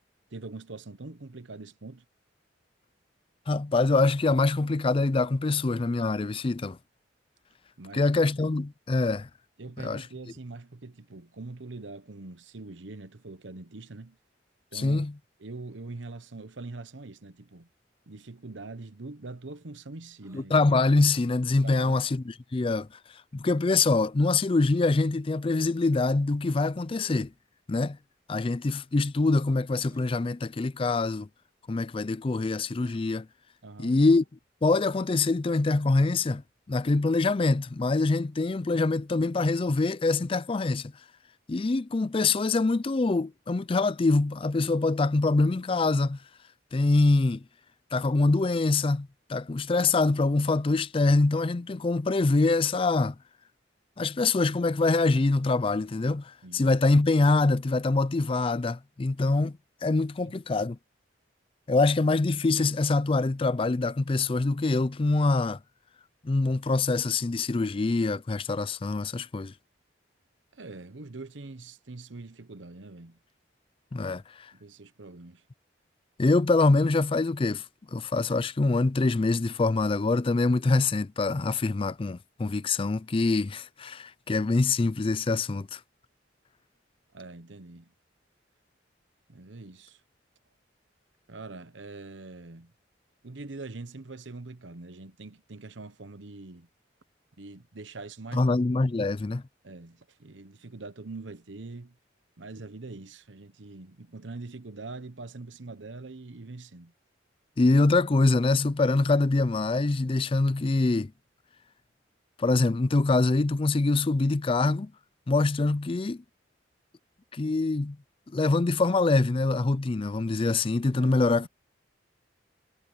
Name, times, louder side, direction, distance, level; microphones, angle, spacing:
voice 1, 0.3-2.0 7.8-8.1 9.6-14.2 14.7-15.0 15.4-17.7 18.1-20.5 21.6-22.0 33.6-34.0 56.4-56.7 60.2-60.6 70.5-73.2 74.5-75.4 87.1-87.9 89.3-90.0 91.3-92.7 93.2-96.7 97.4-98.6 99.6-102.0 102.4-106.9 121.0-121.2, right 3 dB, 80° right, 1.0 m, -43 dB
voice 2, 3.5-6.8 7.9-9.3 9.8-10.0 14.7-15.1 20.3-22.9 23.3-27.3 27.7-28.0 28.3-31.3 31.7-33.3 33.8-34.2 34.6-36.4 36.7-40.9 41.5-46.2 46.7-47.4 47.9-53.1 54.0-59.5 59.8-60.8 61.7-65.6 66.2-69.5 73.9-74.5 76.2-77.6 77.9-85.8 98.3-99.4 107.6-111.1 112.4-114.9 115.3-116.2 117.3-118.0 118.3-121.5, left 3 dB, 30° left, 0.4 m, -24 dB
sound 1, 20.2-20.5 22.6-22.9 23.7-23.8 24.6-24.9 26.9-27.2 28.3-28.4 29.8-30.1 31.1-31.2 31.5-31.6 32.8-33.1 34.8-35.1, right 1 dB, 15° right, 1.7 m, -58 dB
head